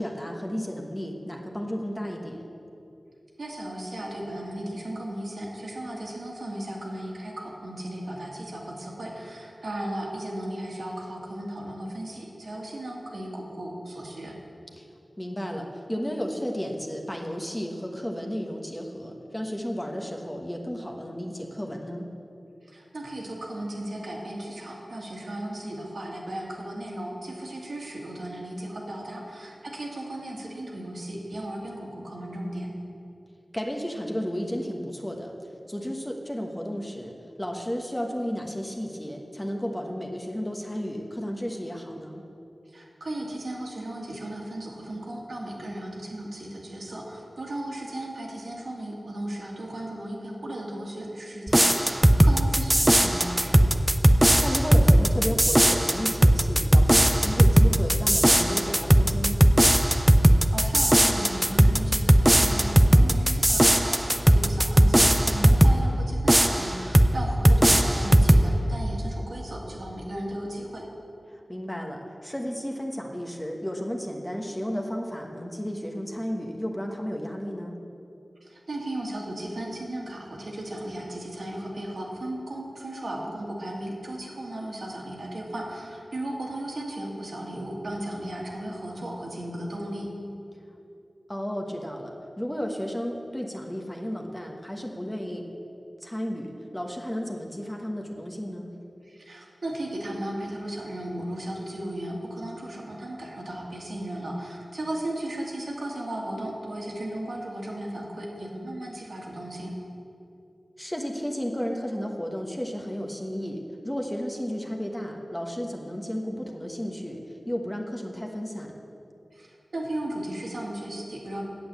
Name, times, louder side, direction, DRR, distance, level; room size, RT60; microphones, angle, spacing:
voice 1, 0.0-2.5 14.7-14.9 15.2-22.1 33.5-35.3 35.7-42.2 54.2-59.5 71.3-77.8 91.3-95.4 96.0-96.5 96.7-98.7 110.8-117.2 117.5-118.7, equal, 15° left, 1 dB, 1.2 m, -33 dB
voice 2, 3.4-14.3 22.6-32.7 42.7-53.6 60.2-70.9 78.4-90.1 99.0-109.7 119.3-121.4, right 1 dB, 75° right, -2 dB, 2.0 m, -35 dB
sound 1, 51.5-65.8 66.3-67.1 67.4-68.5, right 1 dB, 15° right, 0.5 m, -18 dB
8.6 x 7.9 x 8.3 m, 2.7 s
wide cardioid pair, 75°, 0 cm